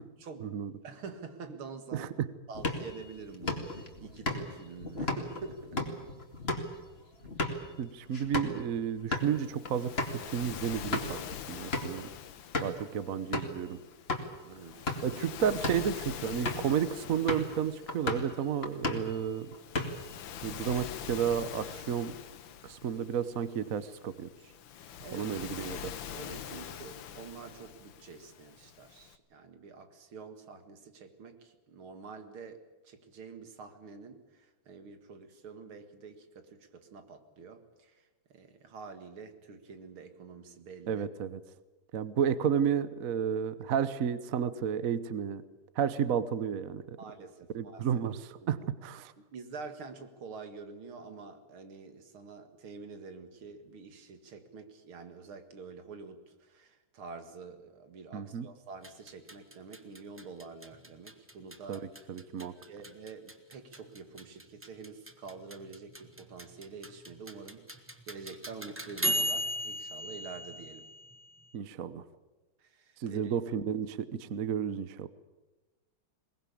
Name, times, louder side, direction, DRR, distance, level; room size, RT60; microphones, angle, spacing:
voice 1, 0.8-2.1 2.5-5.8 14.4-15.2 25.0-25.3 26.1-38.0 38.3-41.1 47.0-47.9 48.4-48.7 49.2-61.9 62.7-70.9 72.6-73.3, right 5 dB, 75° right, 8 dB, 2.7 m, -47 dB
Basket Ball loop, 2.5-8.6 9.0-9.3 9.7-9.8 10.0-10.2 10.7-11.2 11.7-12.0 12.5-12.8 13.3-13.6 14.1-14.3 14.7-15.2 15.5-15.9 16.5-16.7 17.3-17.6 17.9-18.3 18.6-19.2 19.5-20.2, left 2 dB, 30° left, 2.4 m, -34 dB
voice 2, 7.8-11.2 11.5-12.1 12.6-13.8 15.0-19.5 20.4-22.1 22.6-24.3 25.1-25.9 40.9-41.4 41.9-45.4 45.8-47.0 47.5-49.1 58.1-58.5 61.7-61.8 62.1-62.5 71.5-72.0 73.0-75.1, right 8 dB, 50° right, 15 dB, 1.1 m, -32 dB
Waves surf, 9.2-29.2, left 9 dB, 65° left, 1.7 m, -45 dB
sound 1, 58.7-71.5, equal, 10° right, 1.0 m, -38 dB
21.5 x 20.0 x 8.5 m, 1.2 s
omnidirectional pair, 2.3 m